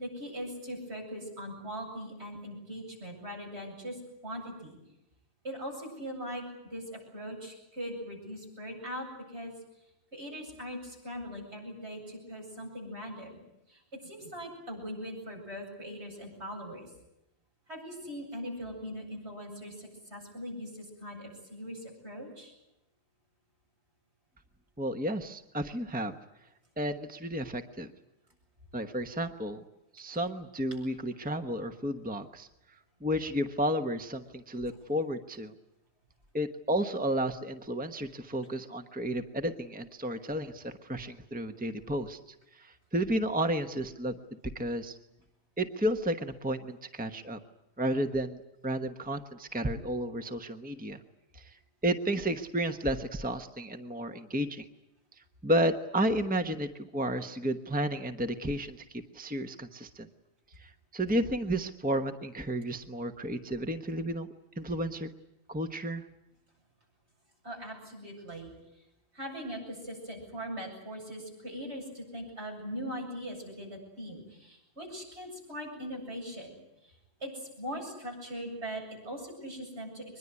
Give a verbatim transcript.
The key is to focus on quality and engagement rather than just quantity. It also feels like this approach could reduce burnout because creators aren't scrambling every day to post something random. It seems like a win-win for both creators and followers. Have you seen any Filipino influencers successfully use this kind of series approach? Well, yes, a few have, and it's really effective. Like, for example, some do weekly travel or food blogs, which give followers something to look forward to. It also allows the influencer to focus on creative editing and storytelling instead of rushing through daily posts. Filipino audiences love it because it feels like an appointment to catch up, rather than random content scattered all over social media. It makes the experience less exhausting and more engaging. But I imagine it requires good planning and dedication to keep the series consistent. So do you think this format encourages more creativity in Filipino influencer culture? Oh, absolutely. Having a consistent format forces creators to think of new ideas within a theme, which can spark innovation. It's more structured, but it also pushes them to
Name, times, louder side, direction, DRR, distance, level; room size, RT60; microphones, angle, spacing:
voice 1, 0.0-4.8 5.4-9.5 10.1-13.4 13.7-16.9 17.7-22.5 67.4-68.5 69.1-76.5 76.8-76.9 77.2-80.0, equal, 80° right, 0 dB, 8.4 m, -41 dB
voice 2, 24.8-26.1 26.8-27.9 28.7-29.6 29.9-32.5 33.0-35.5 36.3-42.2 42.5-44.2 44.5-45.0 45.6-47.4 47.8-48.4 48.6-51.0 51.3-51.5 51.8-54.7 55.4-60.1 60.6-64.3 64.6-65.1 65.5-66.1, right 1 dB, 10° right, 8 dB, 1.1 m, -32 dB
23.5 x 21.5 x 9.7 m, 0.89 s
omnidirectional pair, 1.1 m